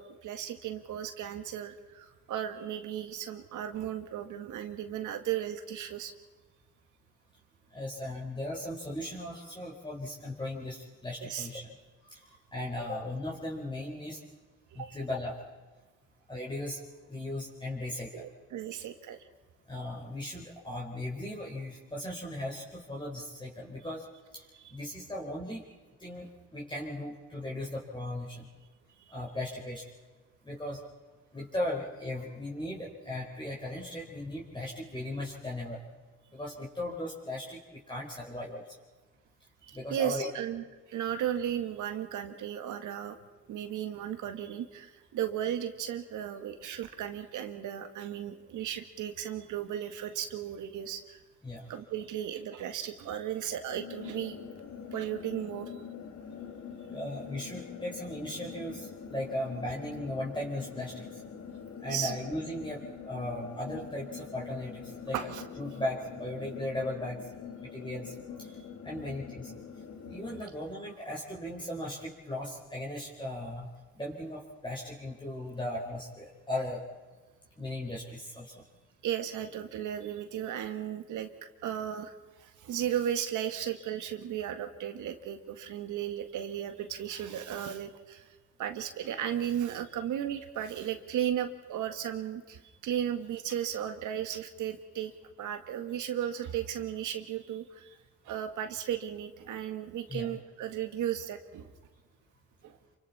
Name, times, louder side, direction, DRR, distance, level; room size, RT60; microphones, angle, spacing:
voice 1, 0.0-6.1 11.2-11.5 14.7-15.0 18.1-19.2 24.5-24.7 39.6-43.2 43.5-51.2 51.7-54.4 54.9-55.7 61.9-62.1 65.1-65.4 68.6-68.7 79.0-81.3 81.6-82.1 82.4-95.1 95.4-98.0 98.3-101.7 102.6-102.8, right 10 dB, 80° right, 7 dB, 1.7 m, -35 dB
voice 2, 7.7-11.7 12.1-14.2 14.7-15.4 16.3-16.8 17.1-18.3 19.7-24.0 24.3-25.6 26.0-28.5 29.1-29.8 30.4-30.8 31.3-35.8 36.3-38.6 39.7-40.3 51.4-51.7 56.9-61.1 61.8-65.2 65.6-67.2 67.6-68.1 68.4-68.5 68.8-69.5 70.1-73.7 73.9-76.8 77.6-78.6 100.1-100.3, left 1 dB, 15° left, -3 dB, 4.3 m, -37 dB
sound 1, 53.7-70.4, left 7 dB, 60° left, 1.9 m, -44 dB
28.0 x 24.5 x 4.2 m, 1.3 s
cardioid pair, 90°, 30 cm